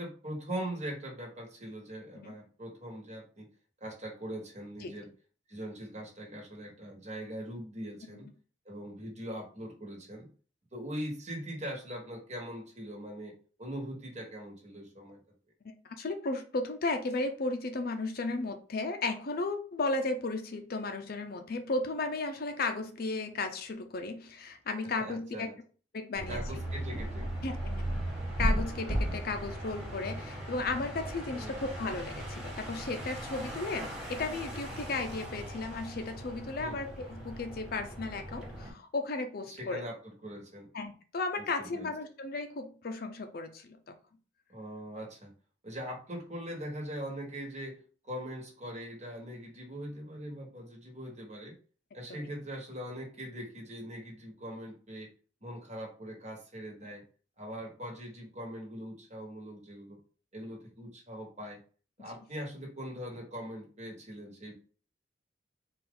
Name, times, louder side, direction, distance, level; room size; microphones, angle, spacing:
voice 1, 0.0-3.5 3.8-5.1 5.5-8.3 8.6-10.3 10.7-15.2 25.0-25.5 26.3-27.3 31.3-31.6 36.6-36.8 39.5-40.7 41.4-41.9 44.5-45.3 45.6-51.5 51.9-55.1 55.4-57.0 57.4-60.0 60.3-61.6 62.0-64.5, equal, 40° right, 1.5 m, -41 dB
voice 2, 15.6-25.5 25.9-26.4 27.4-27.8 28.4-39.8 40.7-43.9 52.1-52.3 62.0-62.1, left 3 dB, 55° left, 0.6 m, -35 dB
sound 1, 26.2-38.7, right 1 dB, 5° right, 1.2 m, -37 dB
4.3 x 2.5 x 3.8 m
head